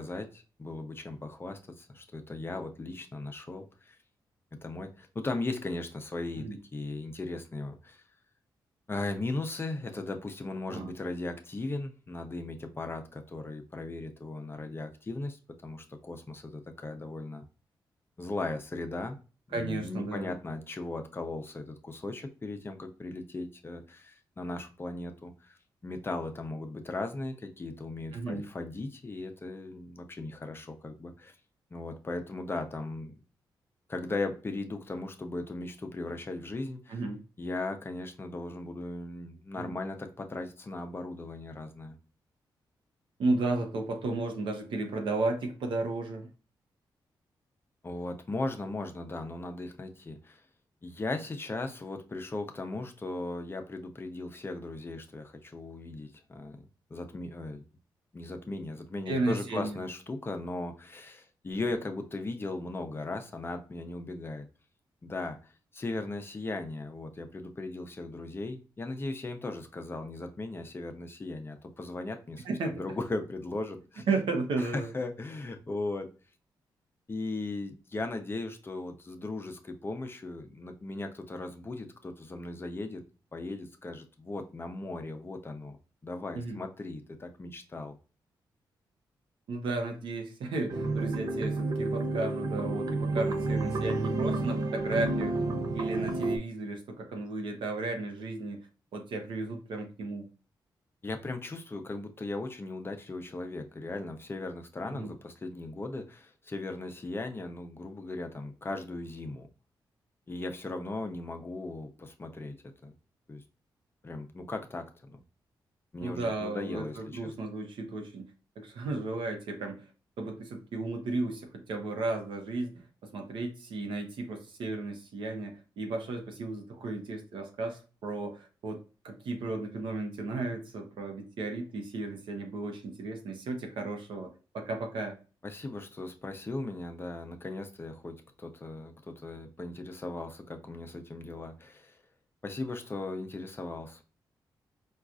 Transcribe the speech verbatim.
сказать, было бы чем похвастаться, что это я вот лично нашел. Это мой. Ну, там есть, конечно, свои Мгм. такие интересные э, минусы. Это, допустим, он может быть радиоактивен. Надо иметь аппарат, который проверит его на радиоактивность, потому что космос это такая довольно злая среда. Конечно, да. Непонятно, от чего откололся этот кусочек перед тем, как прилететь э, на нашу планету. Металлы там могут быть разные, какие-то умеют фа- Мгм. фадить, и это вообще нехорошо, как бы. Вот, поэтому да, там, когда я перейду к тому, чтобы эту мечту превращать в жизнь, Мгм. я, конечно, должен буду нормально так потратиться на оборудование разное. Ну да, зато потом можно даже перепродавать их подороже. Вот, можно, можно, да, но надо их найти. Я сейчас вот пришел к тому, что я предупредил всех друзей, что я хочу увидеть э, затме- э, не затмение. Затмение это Северное тоже классная сияние. штука, но ее я как будто видел много раз, она от меня не убегает. Да, северное сияние, вот, я предупредил всех друзей. Я надеюсь, я им тоже сказал, не затмение, а северное сияние, а то позвонят мне совсем другое предложат. Да-да-да. Вот. И я надеюсь, что вот с дружеской помощью на- меня кто-то разбудит, кто-то за мной заедет, поедет, скажет, вот на море, вот оно, давай, Мгм. смотри, ты так мечтал. Ну да, надеюсь, друзья тебе все-таки подскажут, да, вот, и покажут северное сияние не просто на фотографиях или на телевизоре, что как оно выглядит, а в реальной жизни вот тебя привезут прямо к нему. Я прям чувствую, как будто я очень неудачливый человек. Реально, в северных странах за Мгм. последние годы северное сияние, ну, грубо говоря, там каждую зиму. И я все равно не могу посмотреть это. То есть, прям, ну как так-то, ну? Мне Ну уже это да, надоело, это если грустно честно. звучит очень. Так что желаю тебе прям, чтобы ты все-таки умудрился хотя бы раз за жизнь посмотреть и найти просто северное сияние. И большое спасибо за такой интересный рассказ про вот какие природные феномены тебе нравятся, про метеориты и северное сияние. Было очень интересно. И всего тебе хорошего. Пока-пока. Спасибо, что спросил меня, да, наконец-то я хоть кто-то кто-то поинтересовался, как у меня с этим дела. Спасибо, что интересовался.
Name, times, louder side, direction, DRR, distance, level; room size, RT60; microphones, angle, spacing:
voice 1, 0.0-4.0 4.6-6.4 6.7-8.0 8.9-17.4 18.2-19.2 19.5-31.4 31.7-33.1 33.9-37.0 37.4-42.0 47.8-50.4 50.8-56.6 56.9-57.6 58.1-64.5 65.0-74.0 74.6-76.1 77.1-83.0 83.3-85.8 86.0-88.0 101.0-109.5 110.3-112.5 112.8-112.9 113.3-113.4 114.0-115.2 115.9-117.3 135.4-142.0 142.4-144.0, left 2 dB, 30° left, 5 dB, 0.6 m, -38 dB
voice 2, 19.5-20.3 28.1-28.4 36.9-37.2 39.6-39.7 43.2-46.3 59.1-59.8 72.4-73.0 74.1-74.9 86.3-86.6 89.5-95.3 95.7-98.7 98.9-100.3 104.9-105.1 116.0-118.3 118.6-119.8 120.2-122.8 123.1-128.8 129.0-135.2, right 2 dB, 85° right, 3 dB, 0.8 m, -34 dB
sound 1, 90.7-96.4, right 2 dB, 55° right, 0.5 m, -30 dB
4.4 x 2.4 x 2.4 m, 0.35 s
cardioid pair, 85°, 8 cm